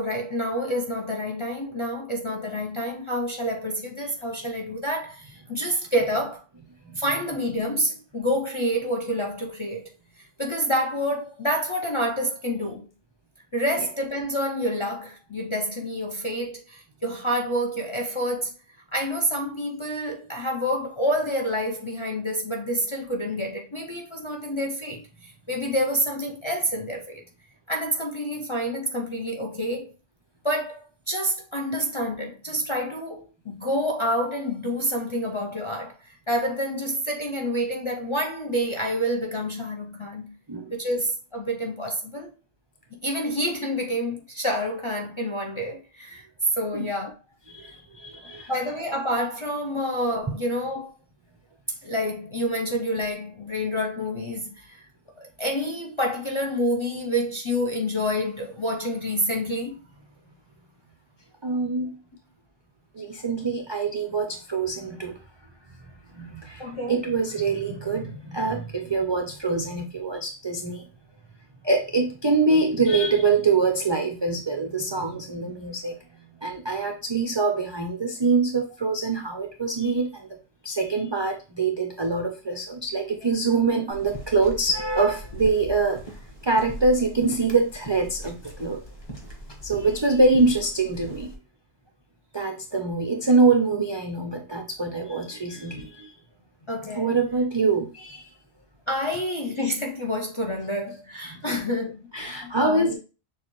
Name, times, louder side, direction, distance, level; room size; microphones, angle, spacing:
voice 1, 0.0-6.4 7.0-9.9 10.2-12.9 13.5-18.5 18.9-27.2 27.7-29.9 30.4-30.8 31.1-40.3 40.7-42.3 42.9-46.3 46.5-47.1 48.5-50.9 51.8-54.8 55.2-59.8 66.6-67.0 95.8-95.9 96.7-97.2 98.9-103.0, equal, 40° left, 0.4 m, -28 dB
voice 2, 47.5-48.5 61.4-61.9 62.9-65.2 66.1-70.9 71.6-76.0 76.4-80.3 80.6-86.0 86.4-88.8 89.6-91.3 92.3-96.1 97.0-98.3 101.3-101.6 102.1-103.0, right 3 dB, 45° right, 0.3 m, -24 dB
sound 1, 83.9-91.3, equal, 25° left, 1.0 m, -40 dB
6.5 x 2.4 x 3.0 m
omnidirectional pair, 1.2 m